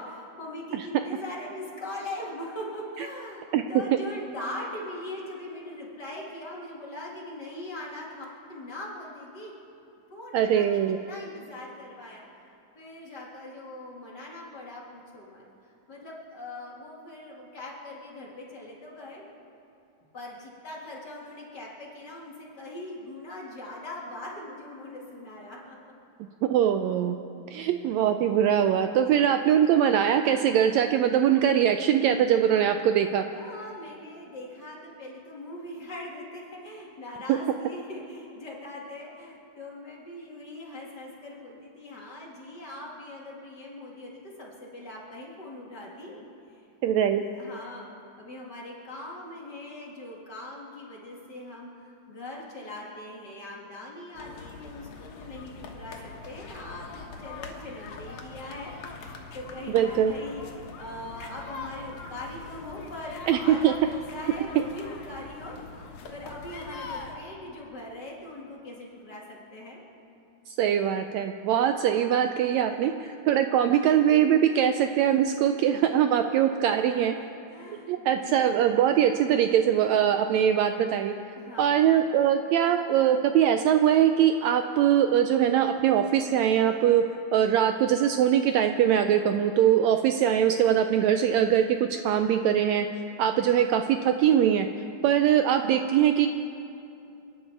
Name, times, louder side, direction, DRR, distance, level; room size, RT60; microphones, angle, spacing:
voice 1, 0.0-9.5 10.1-10.8 11.1-15.4 15.9-19.2 20.1-25.9 33.3-46.3 47.3-47.9 48.2-65.6 66.1-69.8 72.7-73.1 75.7-76.0 77.2-78.6 81.4-81.8, left 1 dB, 35° left, -3 dB, 2.3 m, -41 dB
voice 2, 10.3-11.0 26.5-27.2 27.5-33.2 37.3-37.4 46.8-47.2 59.7-60.1 63.3-63.7 70.5-77.2 77.9-81.1 81.6-92.9 93.2-94.7 95.0-96.3, right 9 dB, 80° right, 7 dB, 1.7 m, -22 dB
sound 1, 54.1-67.2, left 4 dB, 75° left, 2.6 m, -43 dB
29.0 x 9.9 x 4.5 m, 2.7 s
omnidirectional pair, 3.5 m